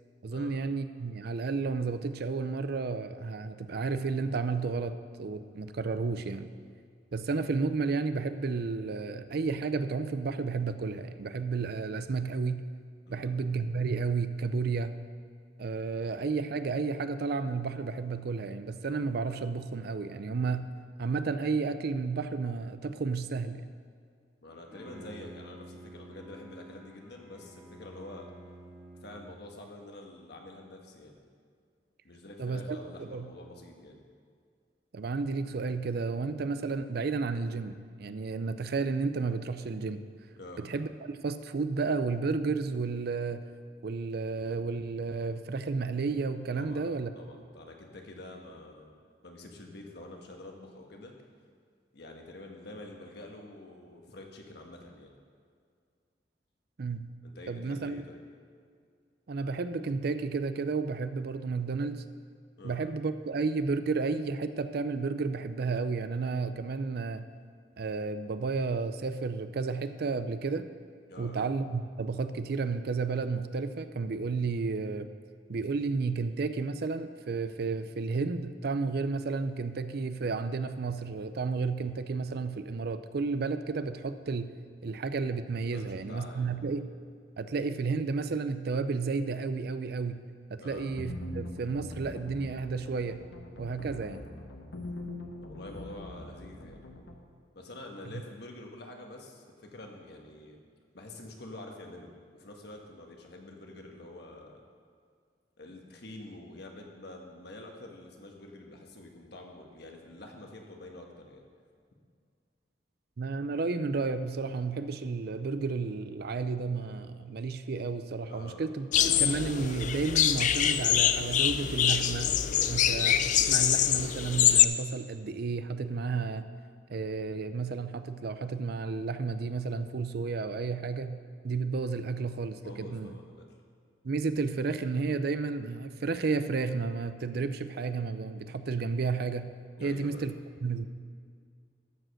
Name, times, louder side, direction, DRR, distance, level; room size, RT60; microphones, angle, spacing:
voice 1, 0.2-6.5 7.1-12.7 13.1-15.0 15.6-20.7 21.0-23.7 32.4-33.3 34.9-40.0 40.6-43.4 43.8-47.1 56.8-57.1 57.5-58.0 59.3-62.0 62.6-67.3 67.8-70.7 71.2-75.1 75.5-84.5 84.8-86.9 87.4-90.2 90.5-93.2 93.6-94.2 113.2-118.9 119.2-122.4 122.7-123.2 123.5-126.5 126.9-131.2 131.4-133.2 134.0-139.5 139.8-140.3 140.6-140.9, right 4 dB, 60° right, 11 dB, 0.5 m, -32 dB
voice 2, 24.4-28.3 29.0-31.2 32.0-34.0 40.4-40.6 46.6-46.9 47.1-48.9 49.2-51.1 51.9-55.1 57.2-58.2 62.6-62.8 71.1-71.5 85.7-86.5 90.6-90.9 95.4-96.8 97.5-100.6 100.9-104.6 105.6-111.4 118.3-118.7 122.6-123.0 132.6-133.4 139.8-140.2, left 2 dB, 65° left, 1 dB, 1.4 m, -47 dB
Bowed string instrument, 24.5-29.6, right 2 dB, 5° right, 1.8 m, -50 dB
sound 1, 90.7-97.1, left 1 dB, 85° left, 1.3 m, -43 dB
sound 2, 118.9-124.7, left 10 dB, 45° left, 0.4 m, -24 dB
13.5 x 5.1 x 6.4 m, 2.1 s
head